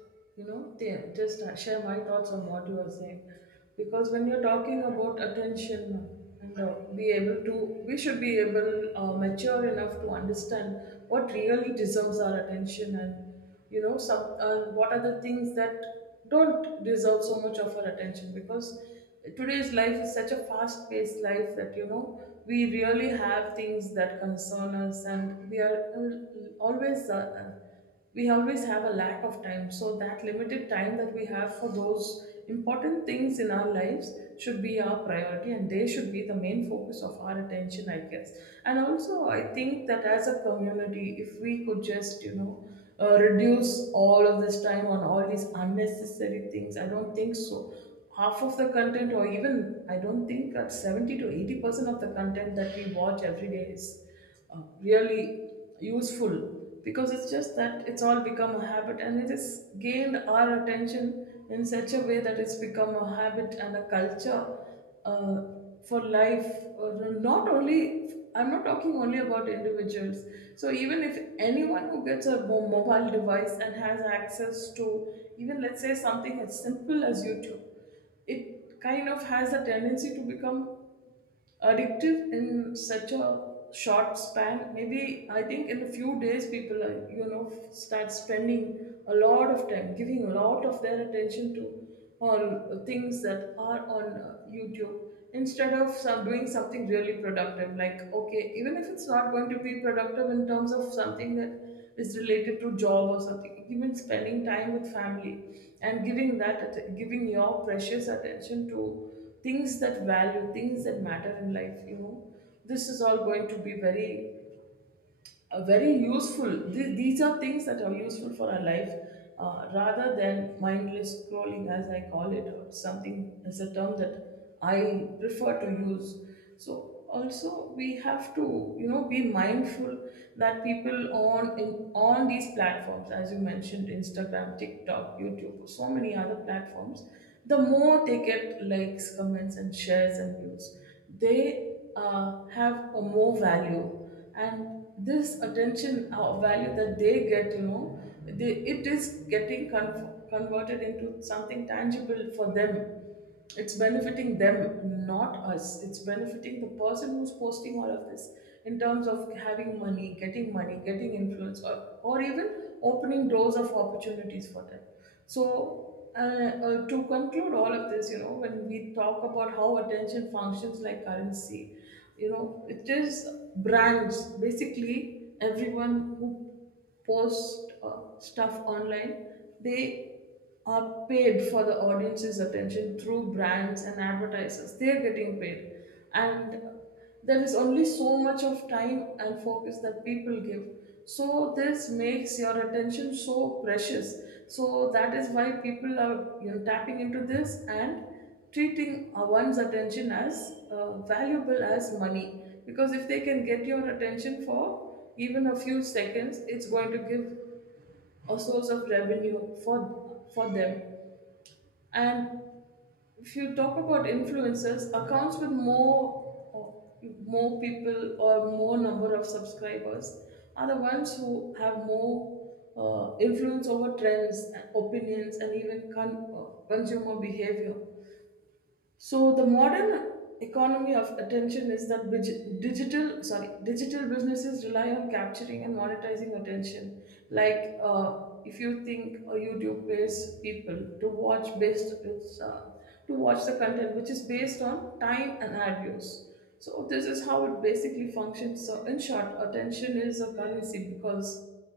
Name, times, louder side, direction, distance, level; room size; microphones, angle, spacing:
voice 1, 0.4-3.2 3.8-6.1 6.4-10.8 11.1-13.2 13.7-15.8 16.2-18.7 19.2-22.1 22.4-27.5 28.1-32.2 32.5-34.1 34.4-42.6 43.0-47.7 48.1-53.9 54.5-55.3 55.8-56.5 56.8-61.2 61.5-64.5 65.0-65.5 65.9-67.9 68.3-75.0 75.4-77.6 78.3-78.5 78.8-80.7 81.6-83.4 83.7-88.8 89.1-91.7 92.2-95.0 95.3-101.5 102.0-105.4 105.8-109.0 109.4-112.2 112.6-114.2 115.5-118.9 119.4-124.1 124.6-126.1 126.6-136.9 137.4-141.6 142.0-143.9 144.3-144.7 145.0-152.9 153.5-158.3 158.6-162.6 162.8-164.8 165.3-165.8 166.1-175.1 175.4-176.4 177.1-179.2 179.6-180.0 180.7-185.6 186.1-186.7 187.2-190.7 191.1-198.0 198.5-202.3 202.7-204.8 205.2-207.3 208.2-209.9 210.4-210.8 211.9-212.3 213.2-216.2 216.5-216.7 217.0-220.1 220.6-222.3 222.8-227.8 229.0-230.1 230.4-236.9 237.3-238.2 238.4-242.6 243.1-246.2 246.6-251.4, right 3 dB, 50° right, 0.7 m, -29 dB
13.5 x 8.6 x 3.0 m
head